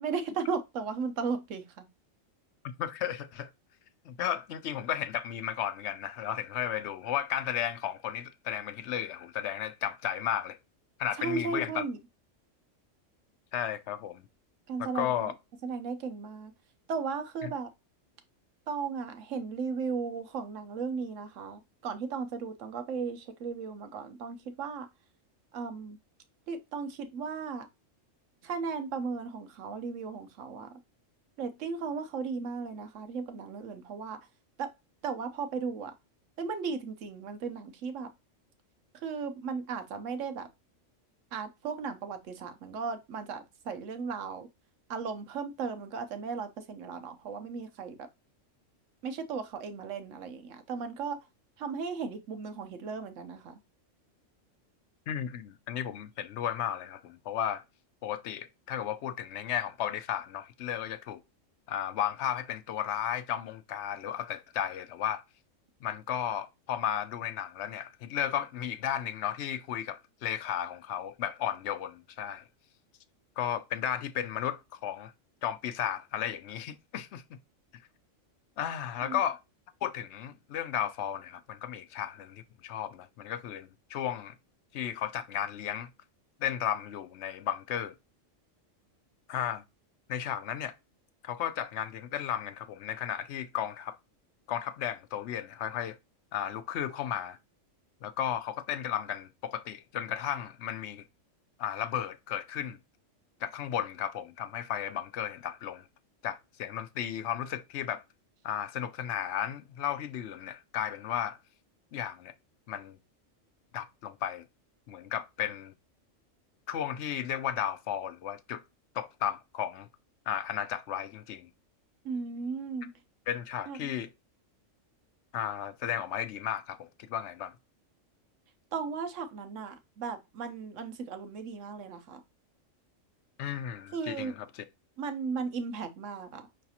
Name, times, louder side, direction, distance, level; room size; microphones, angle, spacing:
voice 1, 0.0-1.9 11.2-12.0 14.7-15.3 15.6-16.5 16.9-17.7 18.7-24.9 25.5-26.0 26.5-27.7 28.4-30.7 31.4-34.2 34.6-34.7 35.0-35.9 36.4-38.1 39.0-40.5 41.3-44.5 44.9-48.1 49.0-51.2 51.6-53.6 79.0-79.2 122.0-122.9 123.7-123.9 128.7-132.2 133.9-134.3 135.0-136.5, right 5 dB, 75° right, 1.1 m, -36 dB
voice 2, 2.8-3.5 4.1-10.6 11.0-11.8 13.5-14.3 14.8-15.3 17.4-17.5 55.1-57.6 58.0-61.2 61.7-65.2 65.8-72.5 73.4-75.1 75.4-77.2 78.6-79.4 79.8-84.3 84.7-85.9 86.4-87.9 89.3-89.6 90.1-90.7 91.2-94.0 94.5-96.0 96.3-97.4 98.0-101.0 101.6-102.8 103.4-105.9 106.2-108.0 108.4-111.4 111.9-112.3 112.7-113.0 113.7-114.5 114.9-115.7 116.7-118.6 118.9-119.9 120.3-121.5 123.3-124.1 125.3-127.5 133.4-134.6, left 10 dB, 65° left, 0.8 m, -34 dB
5.8 x 3.3 x 2.8 m
omnidirectional pair, 1.3 m